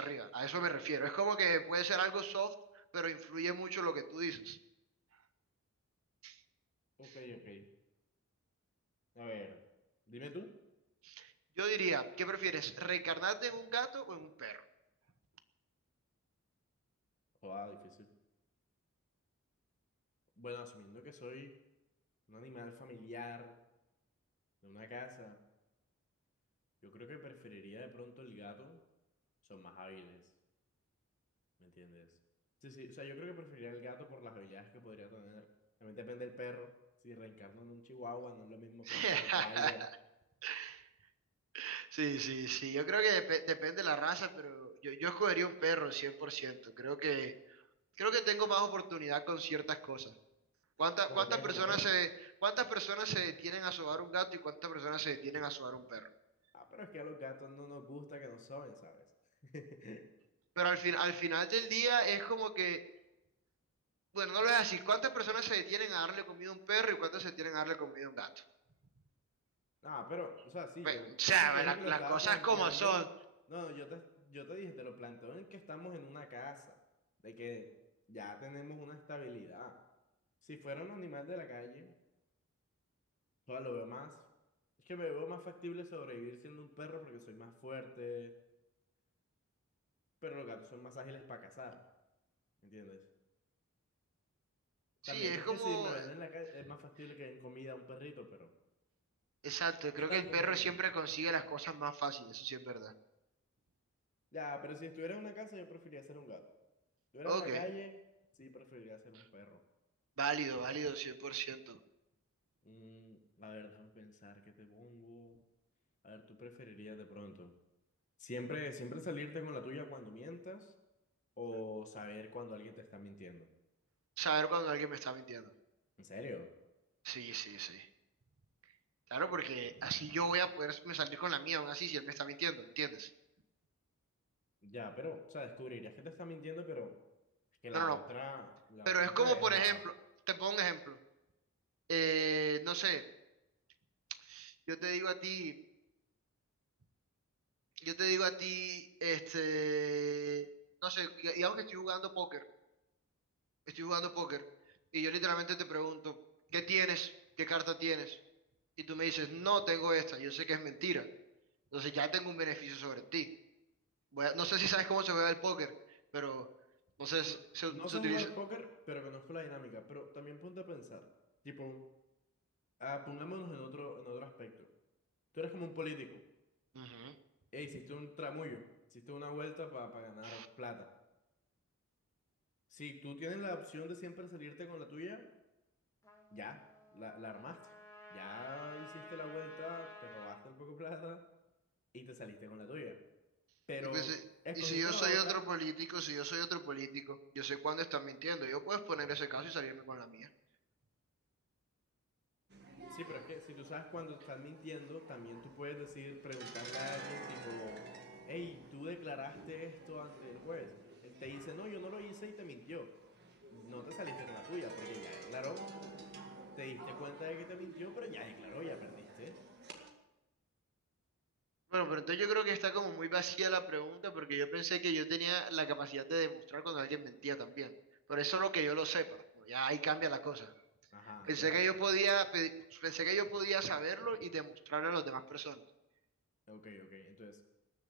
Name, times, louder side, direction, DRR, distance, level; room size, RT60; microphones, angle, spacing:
voice 1, 0.0-2.5 2.9-4.6 6.2-6.3 7.0-7.2 11.0-11.3 11.6-14.6 38.8-39.9 40.4-40.8 41.5-47.3 48.0-50.1 50.8-56.0 60.6-62.8 64.1-68.3 70.8-73.1 95.0-96.0 99.4-102.9 107.3-107.6 110.2-111.8 124.2-125.5 127.0-127.9 129.1-133.1 137.7-138.0 138.9-139.9 140.3-141.0 141.9-143.0 144.3-145.6 147.8-150.5 150.8-152.4 153.7-154.4 154.9-156.2 156.5-157.1 157.4-158.2 158.8-161.1 161.7-163.3 164.1-165.7 166.1-166.5 167.0-168.3 176.7-177.1 180.2-180.5 193.9-194.2 194.6-200.3 221.7-227.7 228.1-230.5 231.2-235.6, right 5 dB, 75° right, 13 dB, 0.9 m, -35 dB
voice 2, 7.0-7.6 9.2-9.6 10.1-10.5 17.4-18.1 20.4-21.5 22.3-23.6 24.6-25.4 26.8-28.8 29.5-30.2 31.6-32.1 32.6-35.5 35.8-36.7 37.0-39.8 51.1-51.8 56.5-59.0 59.5-60.1 69.8-73.0 73.5-76.7 77.2-77.7 78.1-79.7 80.4-81.9 83.5-84.1 84.9-88.3 90.2-91.8 92.6-93.0 95.1-98.5 100.1-100.7 104.3-106.4 107.1-108.0 108.4-109.6 112.7-115.4 116.0-117.5 118.2-120.7 121.4-123.5 126.0-126.5 134.6-137.0 137.6-139.9 167.3-167.4 167.7-171.1 171.4-171.8 172.8-174.7 175.3-176.2 177.5-178.6 178.9-180.9 182.7-185.3 186.3-186.6 186.9-187.7 188.1-191.2 191.9-193.0 193.7-194.1 194.5-195.4 202.9-207.8 208.3-210.7 211.0-212.9 213.5-215.6 216.6-219.3 230.9-231.6 236.5-237.4, left 2 dB, 35° left, 6 dB, 1.6 m, -46 dB
Trumpet, 186.0-190.4, left 1 dB, 15° left, 2.6 m, -54 dB
sound 1, 202.5-219.9, right 3 dB, 50° right, 1.9 m, -51 dB
20.0 x 7.2 x 8.8 m, 0.93 s
head